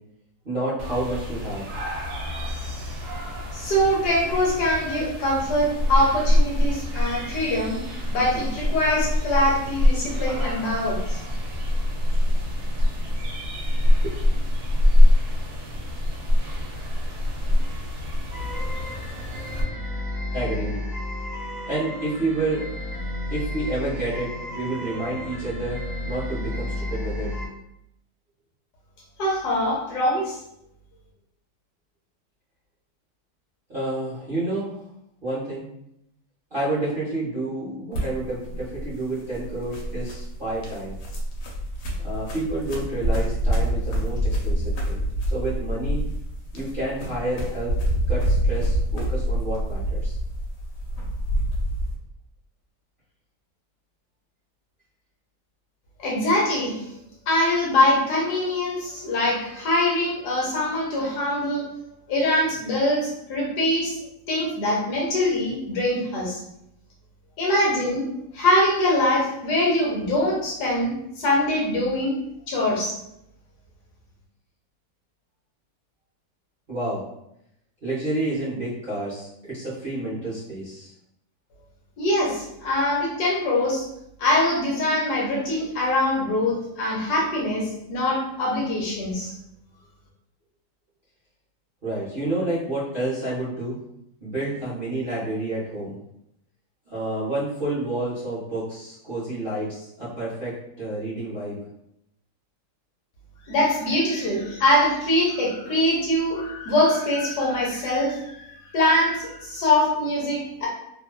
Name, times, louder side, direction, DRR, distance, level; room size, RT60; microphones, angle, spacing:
voice 1, 0.4-1.6 14.0-14.1 20.3-20.7 21.7-22.6 23.3-24.3 24.5-27.3 33.7-34.8 35.2-35.6 36.5-41.0 42.0-45.0 45.3-46.0 46.5-47.7 48.1-50.2 76.7-77.0 77.8-80.9 91.8-93.8 94.2-95.9 96.9-100.5 100.8-101.6, right 2 dB, 40° right, -10 dB, 0.8 m, -29 dB
sound 1, 0.8-19.6, left 1 dB, 75° right, 1.1 m, -24 dB
voice 2, 3.5-7.8 8.1-11.2 29.2-30.4 56.0-56.8 57.3-61.6 62.1-64.0 64.3-66.4 67.4-68.1 68.3-72.1 72.5-73.0 82.0-83.8 84.2-89.3 103.5-110.7, left 1 dB, 75° left, -3 dB, 1.3 m, -23 dB
sound 2, 18.3-27.5, left 1 dB, 15° left, 0.7 m, -32 dB
sound 3, 37.9-51.9, equal, 90° left, 1.3 m, -26 dB
3.0 x 2.2 x 2.2 m, 0.79 s
omnidirectional pair, 1.8 m